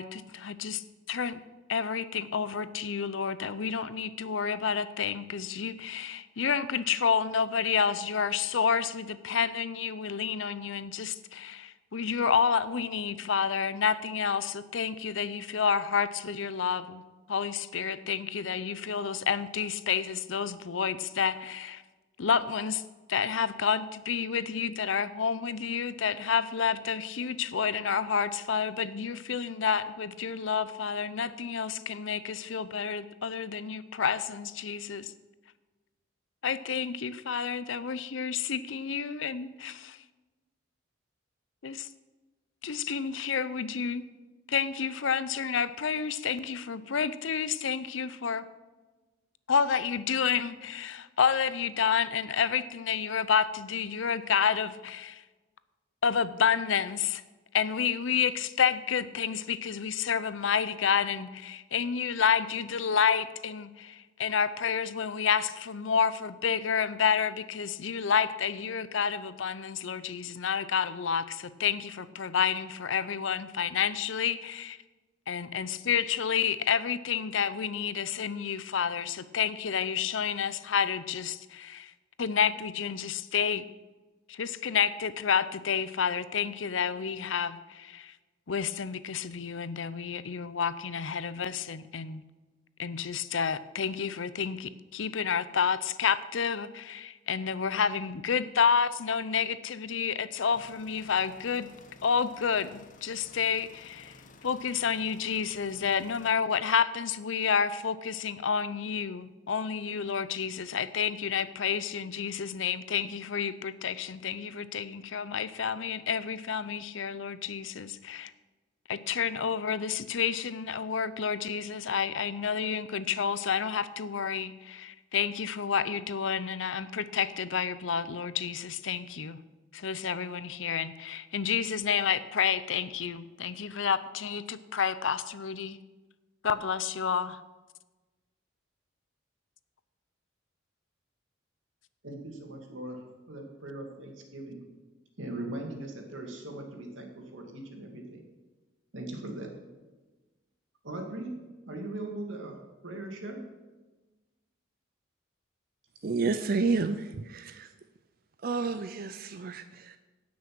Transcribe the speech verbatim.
I just turn everything over to you, Lord, that we don't need to worry about a thing, because you, you're in control, nobody else. You're our source. We depend on you. We lean on you, and just you're all that we need, Father, nothing else. So thank you that you fill our hearts with your love. Holy Spirit, thank you that you fill those empty spaces, those voids, that loved ones that have gone to be with you, that are home with you, that have left a huge void in our hearts, Father, but you're filling that with your love, Father. Nothing else can make us feel better other than your presence, Jesus. I thank you, Father, that we're here seeking you, and just, just being here with you. Thank you for answering our prayers. Thank you for breakthroughs. Thank you for all that you're doing, all that you've done, and everything that you're about to do. You're a God of, of abundance, and we, we expect good things because we serve a mighty God, and, and you like, you delight in, in our prayers when we ask for more, for bigger and better, because you like that. You're a God of abundance, Lord Jesus, not a God of lack. So thank you for providing for everyone financially and, and spiritually. Everything that we need is in you, Father. So thank you that you're showing us how to just connect with you and just stay just connected throughout the day, Father. Thank you that we have wisdom because of you, and that we you're walking ahead of us, and and and just uh, thank you for thinking, keeping our thoughts captive, and that we're having good thoughts, no negativity. It's all from you, Father. Good, all good. Just stay focused on you, Jesus, that no matter what happens, we are focusing on you, only you, Lord Jesus. I thank you and I praise you in Jesus' name. Thank you for your protection. Thank you for taking care of my family and every family here, Lord Jesus. I turn over the situation at work, Lord Jesus. I, I know that you're in control, so I don't have to worry. Thank you for what you're doing, and I'm protected by your blood, Lord Jesus. Thank you. So is everyone here. And in Jesus' name I pray. Thank you. Thank you for the opportunity to pray, Pastor Rudy. God bless you all. Thank you so much, Laura, for that prayer of thanksgiving and reminding us that there is so much to be thankful for each and every day. Thank you for that. Audrey, are you available to uh, pray or share? Yes, I am. Oh, yes, Lord.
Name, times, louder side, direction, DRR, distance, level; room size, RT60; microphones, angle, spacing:
voice 1, 0.0-1.4 1.7-17.0 17.3-21.8 22.2-22.8 23.1-35.1 36.4-40.0 41.6-41.9 42.6-44.1 44.5-48.5 49.5-55.2 56.0-57.2 57.5-74.8 75.3-81.9 82.2-83.6 84.3-88.1 88.5-92.2 92.8-101.7 102.0-104.2 104.4-118.3 118.9-129.4 129.7-135.8 136.4-137.4, left 7 dB, 80° left, 15 dB, 0.6 m, -29 dB
sound 1, 100.5-106.3, left 2 dB, 45° left, 0.9 m, -54 dB
voice 2, 142.0-144.6 145.2-148.2 148.9-149.5 150.8-151.3 151.7-152.6 152.8-153.4, right 1 dB, 85° right, 2 dB, 2.4 m, -39 dB
voice 3, 156.0-157.7 158.4-160.0, right 4 dB, 50° right, 9 dB, 0.5 m, -30 dB
17.0 x 6.3 x 6.1 m, 1.2 s
head